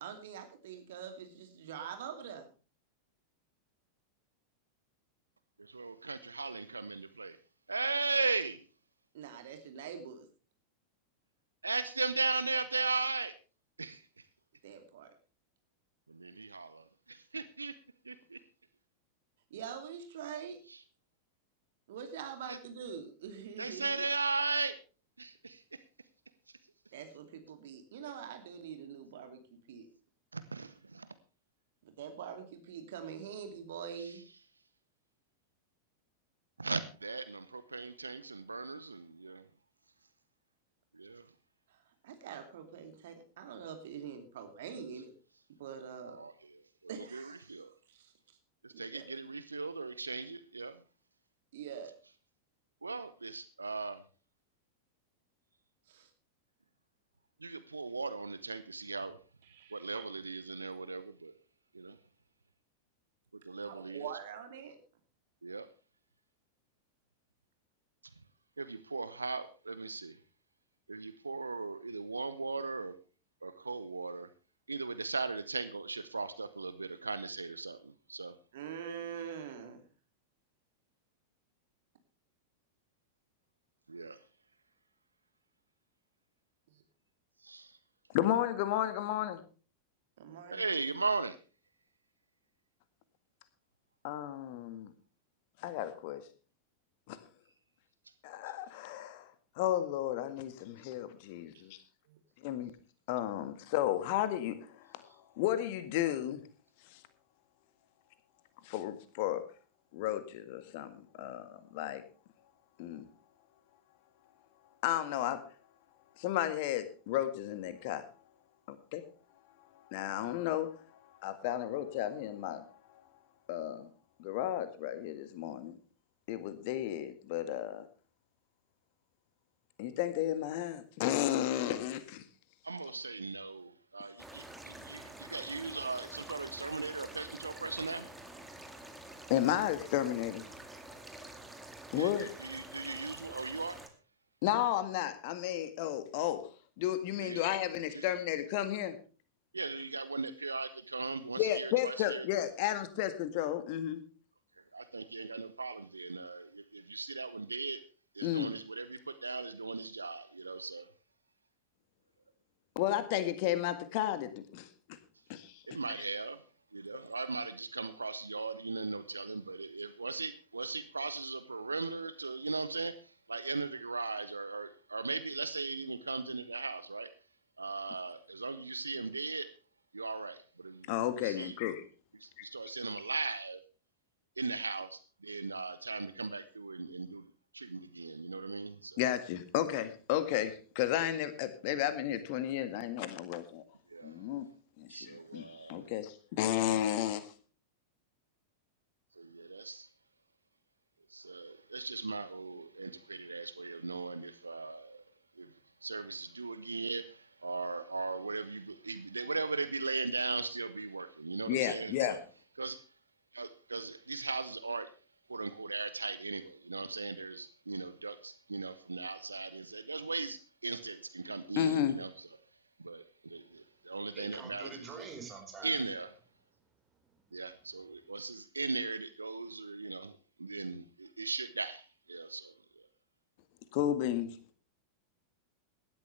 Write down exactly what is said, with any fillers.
Only thing I can think of is just to drive over there. That's where country hollering come into play. Hey! Nah, that's your neighbors. Ask them down there if they're all right. That part. And then he holler. Yo, we straight. What y'all about to do? They say they all right. That's what people be. You know, I do need a new barbecue pit. But that barbecue pit come in handy, boy. That and them propane tanks and burners and yeah. Yeah. I got a propane tank. I don't know if it ain't propane in it, but uh just take it, get it refilled or exchange it, yeah. Yeah. Well, this uh you could pour water on the tank to see how what level it is in there, whatever, but you know. What the level is. Water on it? Yeah. If you pour hot, let me see. If you pour either warm water or, or cold water, either with the side of the tank or it should frost up a little bit or condensate or something. So. Mm. Yeah. Good morning, good morning, good morning. Good morning. Hey, good morning. Um, I got a question. Oh Lord, I need some help, Jesus. Hear me. Um, so how do you, what do you do for for roaches or something? Uh, like, mm, I don't know. I somebody had roaches in their car. Okay. Now I don't know. I found a roach out here in my uh, garage right here this morning. It was dead, but uh. You think they in my house? I'm gonna say no. Uh, you use uh, some exterminator or personnel? Am I exterminator? What? Do you, do you use or you are? No, I'm not. I mean, oh, oh. Do you mean do I have an exterminator come here? Yeah, you got one that periodically comes once yeah, a year. Pest co- yeah, Adams Pest Control. Mm-hmm. I think you ain't got no problems then. Uh, if, if you see that one dead. It's mm. doing this, whatever you put down is doing its job, you know, so. Well, I think it came out the car. That it might have, you know, or it might have just come across the yard, you know, no telling, but it, if once it once it crosses a perimeter to, you know what I'm saying, like into the garage or, or, or maybe, let's say it even comes into the house, right? Uh, as long as you see him dead, you're all right. But if you, oh, okay, then, cool. You, you start seeing him alive in the house, then uh, time to come back through and, and do treatment again, you know what I mean? So, gotcha. Okay, okay. Because I ain't never, maybe I've been here twenty years, I ain't know no roach. Yeah. Mm-hmm. Mm-hmm. Okay. So, yeah, that's, that's, uh, that's just my old antiquated ass way of knowing if, uh, if services do again or or whatever you they, whatever they be laying down still be working, you know what yeah, I'm saying? Yeah, Because because these houses aren't quote unquote airtight anyway. You know what I'm saying? There's, you know, ducts, you know, from the outside. Inside. There's ways insects can come in, mm-hmm. you know. So, but the, the only thing they come through the drain sometimes. In there. Yeah. So once it's in there, it goes, or you know, then it, it should die. Yeah. So. Yeah. Cool beans.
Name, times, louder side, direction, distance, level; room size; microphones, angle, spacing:
voice 1, 0.0-2.5 9.1-10.3 14.6-15.1 19.5-20.6 21.9-24.1 26.9-29.9 31.8-34.2 41.7-41.8 42.0-45.1 45.6-46.2 46.9-48.1 48.7-49.1 51.5-51.9 55.9-56.1 59.4-60.0 63.7-64.8 78.5-79.8 86.7-86.8 90.2-90.7 102.0-102.2, right 7 dB, 60° right, 2.7 m, -44 dB
voice 2, 5.6-7.4 7.7-8.6 11.6-13.3 13.8-14.0 16.1-17.7 18.1-18.4 20.7-20.8 22.5-22.6 23.6-24.8 25.2-25.6 30.3-31.1 34.0-34.1 36.6-39.4 41.0-41.2 46.0-46.6 47.1-47.7 48.6-50.8 52.8-54.0 57.4-59.2 59.7-61.3 61.7-62.0 63.4-64.1 65.4-65.7 68.6-70.2 70.9-72.9 73.4-74.3 74.7-78.3 83.9-84.2 87.4-87.7 90.5-91.4 132.6-138.1 141.9-143.8 147.2-147.4 147.9-148.0 149.5-152.2 154.7-157.8 158.1-160.9 165.7-166.4 166.7-177.1 177.6-179.5 179.9-180.9 181.2-181.5 182.2-183.6 184.4-187.3 187.5-189.0 193.9-194.1 194.9-195.9 199.2-199.9 201.1-205.0 205.4-205.5 205.8-212.2 212.6-212.8 213.3-214.9 215.3-222.3 222.8-225.1 225.6-226.1 227.3-230.1 230.4-232.5, right 3 dB, 80° right, 0.7 m, -38 dB
voice 3, 88.1-89.4 94.0-94.9 95.6-96.2 97.1-97.2 98.2-99.3 99.6-101.8 102.4-102.7 103.1-105.1 105.4-106.5 106.9-107.0 108.6-109.4 109.9-112.0 112.8-113.1 114.8-115.5 116.2-118.0 118.7-119.0 119.9-120.7 121.2-122.6 123.5-123.9 124.2-125.8 126.3-127.9 129.8-132.2 139.3-140.4 141.9-142.3 144.4-146.5 146.8-149.0 151.4-154.0 158.2-158.5 162.7-165.0 165.3-165.6 166.0-166.1 180.9-181.8 182.4-182.5 189.0-193.6 194.0-194.5 194.8-197.3 211.5-212.2 221.5-222.0 233.7-234.4, left 12 dB, 50° left, 1.7 m, -33 dB
sound 1, 134.2-143.9, right 2 dB, 5° right, 2.2 m, -49 dB
voice 4, 224.1-225.9 226.5-228.0, right 5 dB, 25° right, 4.7 m, -49 dB
17.5 x 13.0 x 3.4 m
figure-of-eight pair, 90°, 0 cm